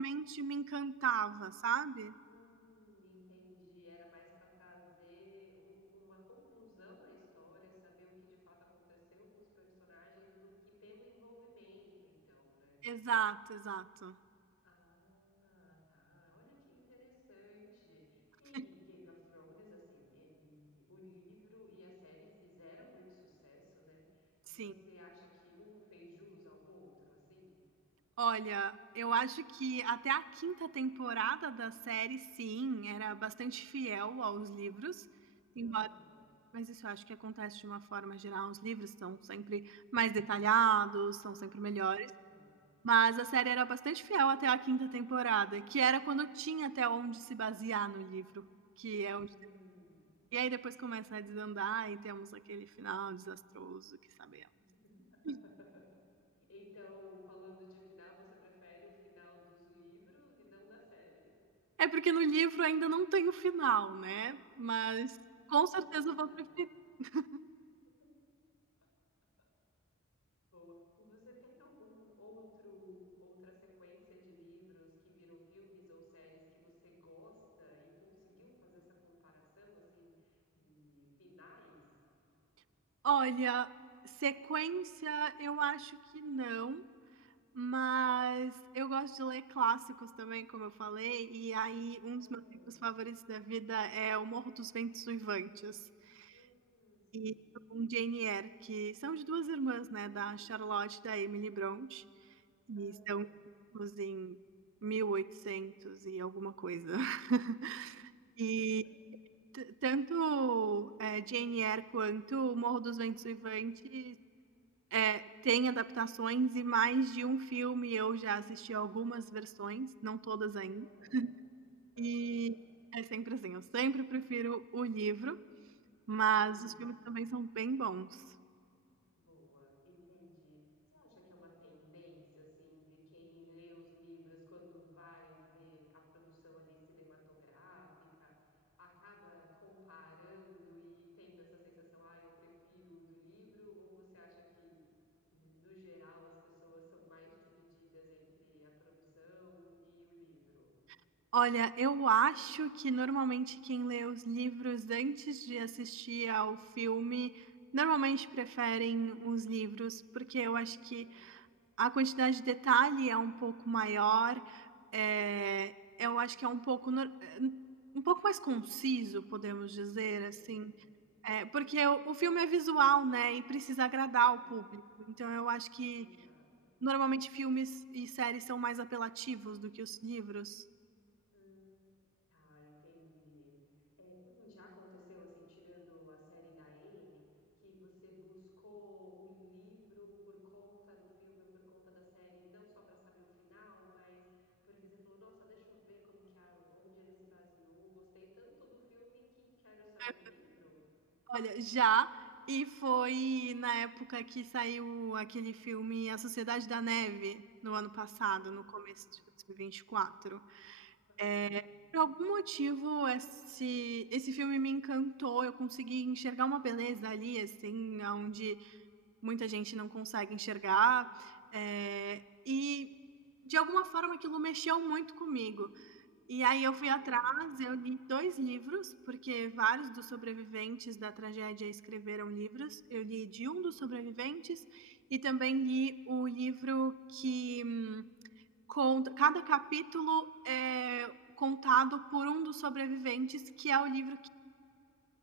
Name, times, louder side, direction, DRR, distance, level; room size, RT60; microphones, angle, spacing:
voice 1, 0.0-2.1 12.8-14.2 18.5-18.6 24.6-24.7 28.2-35.0 35.6-35.9 36.5-42.1 42.8-48.5 48.8-49.3 50.3-54.4 55.3-55.4 61.8-65.2 65.5-66.7 67.0-67.3 83.0-83.7 84.2-86.8 87.5-95.8 96.2-96.3 97.1-97.3 97.7-102.0 102.7-103.3 103.7-104.4 104.8-108.1 108.4-108.8 109.5-114.2 114.9-120.9 121.1-121.3 122.0-122.6 122.9-125.4 126.1-128.2 151.3-157.5 157.7-161.3 161.8-167.6 167.9-170.7 171.2-176.1 176.8-180.6 200.0-200.1 201.3-208.9 209.5-210.9 211.2-211.7 211.9-218.7 219.2-222.9 223.4-225.7 226.3-238.1 238.7-244.3, right 6 dB, 65° right, 19 dB, 0.6 m, -34 dB
voice 2, 2.3-12.8 14.6-27.6 35.6-36.3 42.0-42.6 49.2-50.1 54.5-56.0 56.4-61.3 65.0-65.3 65.7-66.8 68.0-68.1 70.5-81.8 92.2-92.8 96.3-97.5 102.8-103.4 108.4-108.6 120.7-121.2 122.0-122.5 126.2-127.1 129.2-130.6 130.9-138.3 138.8-144.9 145.3-150.7 161.0-161.2 170.2-170.8 174.3-174.6 175.9-176.7 181.3-181.7 182.3-183.5 184.0-187.2 187.6-200.8 208.3-209.2 211.1-211.7 226.6-227.6, left 1 dB, 90° left, 2 dB, 7.0 m, -59 dB
27.0 x 18.5 x 8.4 m, 2.6 s
head